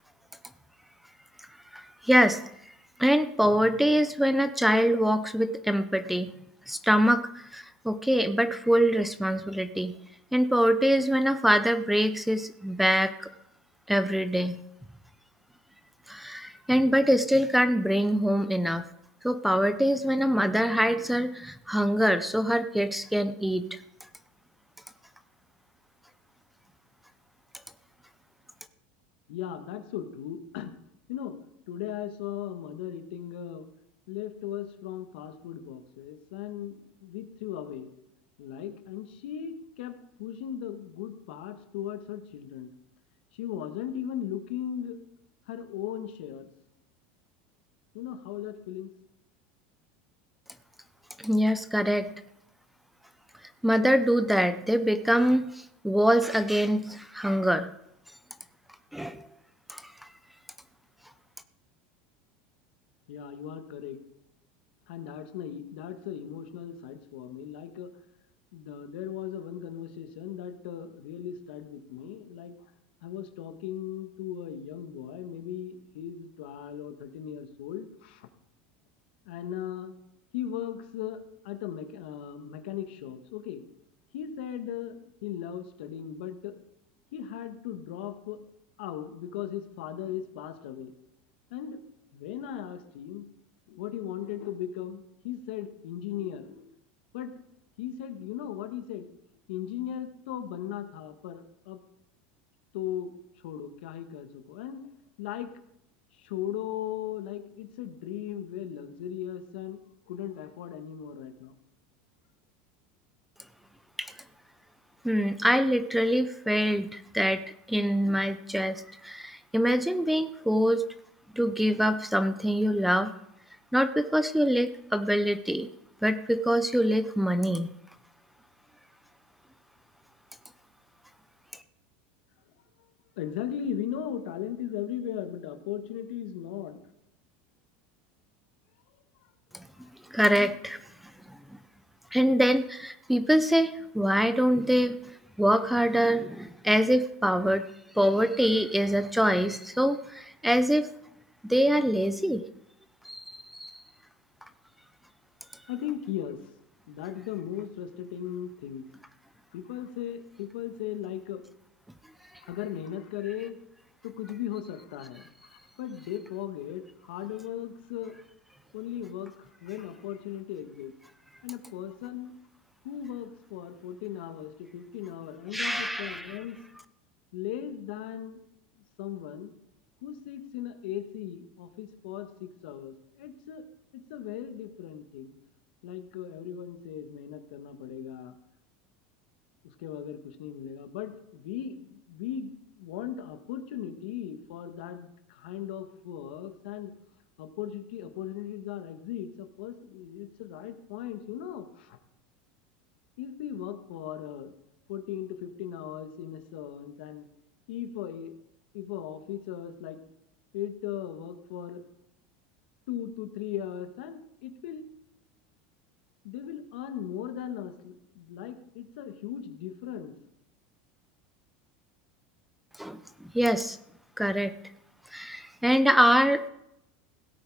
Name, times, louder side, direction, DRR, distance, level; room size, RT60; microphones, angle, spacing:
voice 1, 1.7-2.5 3.0-6.3 6.7-10.0 10.3-13.3 13.9-14.6 16.1-18.9 19.2-23.8 51.2-52.1 53.6-57.7 58.9-59.3 59.7-59.8 114.0-114.1 115.0-120.9 121.3-123.1 123.7-125.7 126.0-127.7 139.5-139.7 140.1-140.8 142.1-145.0 145.4-147.6 147.9-150.9 151.4-152.4 153.0-153.8 175.5-176.4 222.8-223.0 223.3-223.8 224.2-224.6 225.1-226.5, equal, ahead, 12 dB, 0.5 m, -24 dB
voice 2, 29.3-30.7 31.1-31.4 31.7-33.7 34.1-37.9 38.4-42.7 43.3-45.0 45.5-46.5 47.9-48.9 63.1-64.0 64.9-67.9 68.5-72.6 73.0-78.3 79.2-79.9 80.3-83.6 84.1-86.6 87.1-88.4 88.8-90.9 91.5-91.8 92.1-93.3 93.7-96.7 97.1-97.3 97.8-99.1 99.5-101.8 102.7-103.1 103.4-104.8 105.2-105.5 106.2-109.8 110.1-111.6 133.2-136.8 155.7-156.4 156.9-158.8 159.5-161.4 162.4-163.6 164.0-168.2 168.7-170.9 171.4-172.3 172.8-176.6 177.3-178.4 179.0-179.5 180.0-183.6 183.9-185.3 185.8-188.3 189.6-196.9 197.4-202.0 203.2-204.5 204.9-207.3 207.7-208.3 208.7-210.0 210.5-211.8 212.9-214.9 216.2-220.1, left 10 dB, 80° left, 8 dB, 1.5 m, -37 dB
16.5 x 8.7 x 4.9 m, 0.82 s
supercardioid pair, 145°, 5 cm